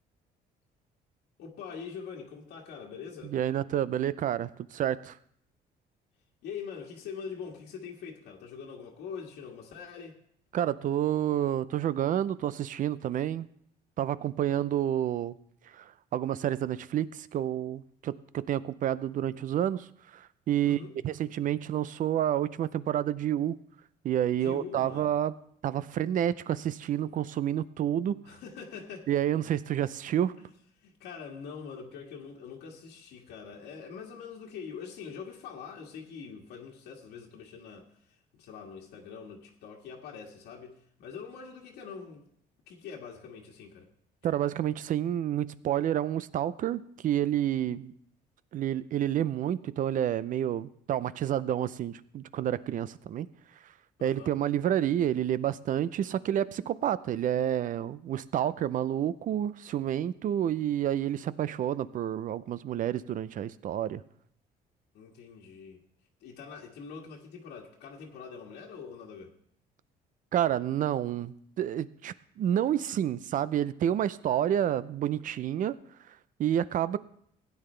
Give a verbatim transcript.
Opa, e aí, Giovanni, como tá, cara? Beleza? E aí, Natan, beleza, cara? Tudo certo? E aí, mano, o que que você manda de bom? O que que você tem feito, cara? Tá jogando alguma coisa, assistindo alguma série? Cara, tô, tô jogando, tô assistindo também. Tava acompanhando algumas séries da Netflix que eu, que eu, que eu tenho acompanhado durante os anos. E Uhum. recentemente lançou a última temporada de You. E aí De eu U, aham. tava, tava frenético assistindo, consumindo tudo. E aí, eu não sei se tu já assistiu. Cara, não, mano, pior que eu nunca, eu nunca assisti, cara. É, é mais ou menos do que eu. Assim, eu já ouvi falar, eu sei que faz muito sucesso, às vezes eu tô mexendo na, sei lá, no Instagram, no TikTok e aparece, sabe? Mas eu não manjo do que que é, não. O que que é, basicamente, assim, cara? Cara, basicamente, sem muito spoiler, é um stalker que ele, ele, ele lê muito, então ele é meio traumatizadão, assim, de, de quando era criança também. Aí ele tem Aham. uma livraria, ele lê bastante, só que ele é psicopata. Ele é o stalker maluco, ciumento, e aí ele se apaixona por algumas mulheres durante a história. Entendi. E tá na, terminou na quinta temporada. Tipo, cada temporada é uma mulher ou, ou nada a ver? Cara, não. É, tipo, não e sim, sabe? Ele tem uma história bonitinha e acaba.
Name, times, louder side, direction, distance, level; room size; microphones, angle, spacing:
voice 1, 1.4-3.3 6.4-10.2 20.6-20.9 24.3-25.1 28.2-29.1 30.8-42.2 42.7-43.9 54.0-54.3 64.9-65.8 66.2-69.3, left 6 dB, 80° left, 1.6 m, -44 dB
voice 2, 3.2-5.2 10.5-13.5 14.0-15.4 15.7-23.6 24.0-25.3 25.6-28.2 29.1-30.3 44.2-47.9 48.5-53.3 54.0-64.0 70.3-75.8 76.1-77.0, right 11 dB, 50° right, 0.5 m, -29 dB
16.5 x 9.4 x 3.3 m
cardioid pair, 110°, 17 cm